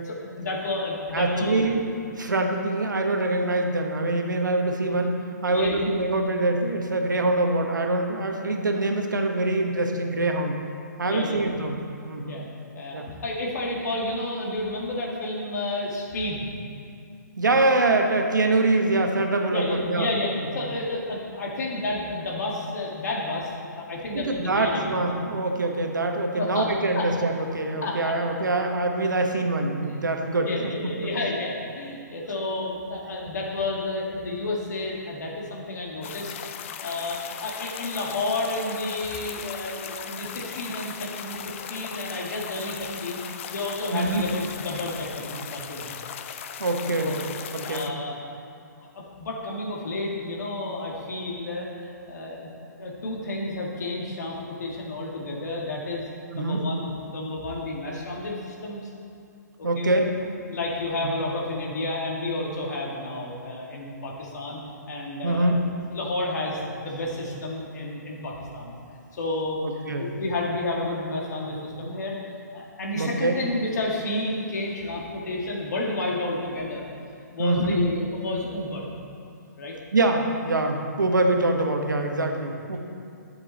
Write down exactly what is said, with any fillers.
So that was actually frankly speaking, I don't recognize them. I mean, even if I were to see one, I would yeah. make out that it's a greyhound or what. I don't actually. The name is kind of very interesting, greyhound. I haven't yeah. seen it though. Mm-hmm. Yeah. Uh, yeah. I, if I recall, you know, do you remember that film uh, Speed? Yeah, yeah, yeah. Keanu Reeves, yeah, Sandra Bullock. Yeah, yeah. yeah. So uh, I think that the bus, uh, that bus, I think that. Okay, that one. Okay, okay, that. Okay, so, now uh, we can understand. Okay, okay, uh, I, okay. I, I mean, I seen one. That's good. Yes, yeah, yeah. So uh, that was uh, the U S A, and that is something I noticed. Uh, I think in Lahore in the, uh, in the sixties and seventies, and I guess early seventies, they also had the double factor. Okay, okay. Uh, but coming of late, you know, I feel uh, uh, two things have changed transportation altogether. That is number mm-hmm. one, number one, the mass transit systems. Okay. okay. Like you have a lot of in India, and we also have now uh, in Pakistan, and uh, mm-hmm. Lahore has the best system in, in Pakistan. So okay. we had we have a good mass transit system here. And the okay. second thing which I feel changed transportation worldwide altogether was mm-hmm. the was Uber, right? Yeah, yeah. Uber we talked about, yeah, exactly.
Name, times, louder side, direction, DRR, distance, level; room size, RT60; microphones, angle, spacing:
voice 1, 0.1-1.7 5.4-5.8 11.0-11.4 12.3-12.5 12.8-16.4 19.1-19.3 19.5-25.0 26.4-26.7 26.9-27.1 27.8-28.1 29.9-30.0 30.4-36.3 36.8-43.2 43.5-45.9 47.0-47.2 47.7-48.2 48.8-52.5 52.8-56.1 56.3-58.9 59.8-59.9 60.5-64.6 64.9-65.5 65.9-68.7 69.1-72.1 72.5-76.9 77.3-78.8 79.6-79.8 82.7-82.8, left 2 dB, 65° left, -2 dB, 2.1 m, -31 dB
voice 2, 1.1-1.9 2.2-5.2 5.4-10.5 11.0-11.7 12.0-12.4 12.9-13.0 17.4-20.1 20.5-20.6 24.1-30.5 30.8-31.1 43.9-44.3 46.6-47.2 47.5-47.9 56.3-56.7 59.6-60.1 61.0-61.1 65.2-65.7 69.6-70.1 73.0-73.4 77.4-77.8 79.9-82.8, right 2 dB, 85° right, 3 dB, 1.1 m, -24 dB
sound 1, 36.0-47.9, left 8 dB, 40° left, 0.5 m, -38 dB
10.0 x 7.0 x 4.1 m, 2.4 s
hypercardioid pair, 140°, 10 cm